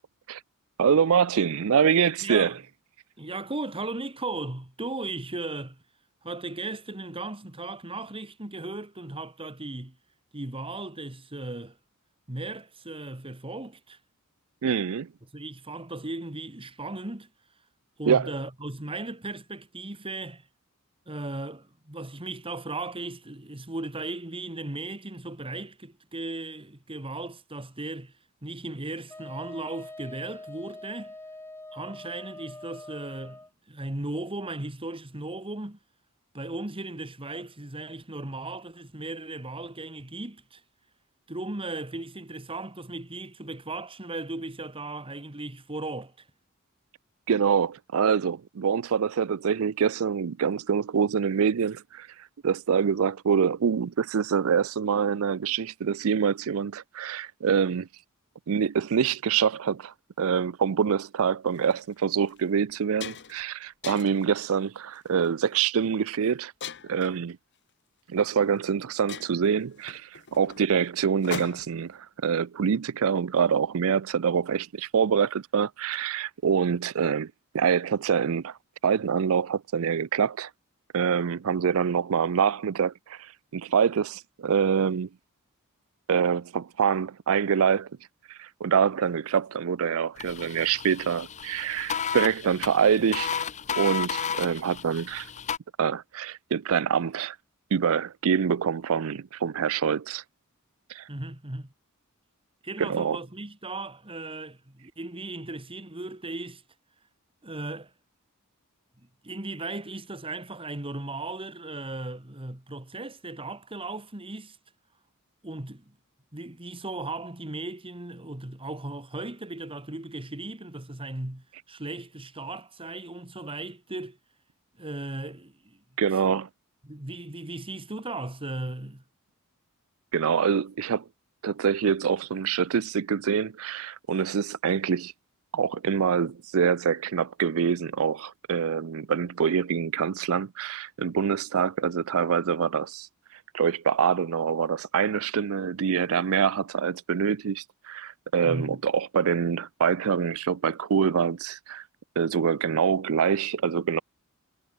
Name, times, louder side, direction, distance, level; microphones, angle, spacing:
voice 1, 0.8-2.5 14.6-15.1 18.1-18.3 47.3-52.1 52.4-57.9 58.5-66.5 66.8-67.4 68.1-78.5 78.8-80.5 80.9-85.1 86.1-87.9 88.4-93.5 93.8-95.3 95.8-97.4 97.7-100.2 100.9-101.0 102.8-103.2 126.0-126.5 130.1-131.0 131.4-135.1 135.5-143.1 143.5-151.8 152.2-154.0, right 7 dB, 65° right, 0.5 m, -25 dB
voice 2, 2.2-2.6 3.2-5.8 6.2-10.0 10.3-11.8 12.3-14.0 15.3-17.3 18.0-20.5 21.1-28.1 28.4-31.1 31.7-33.4 33.7-35.8 36.3-40.6 41.3-46.3 101.1-101.7 102.6-106.6 107.4-107.9 109.0-114.6 115.4-115.9 116.3-124.2 124.8-125.8 126.8-129.0 148.4-148.8, right 2 dB, 25° right, 2.0 m, -36 dB
Wind instrument woodwind instrument, 29.1-33.5, left 2 dB, 10° left, 3.0 m, -44 dB
sound 1, 61.6-61.7 62.3-62.4 62.7-63.4 63.8-64.3 65.0-65.3 66.6-67.1 68.3-68.4 68.7-68.8 69.1-71.9, left 6 dB, 55° left, 2.8 m, -40 dB
sound 2, 90.2-95.6, left 7 dB, 35° left, 0.7 m, -33 dB
head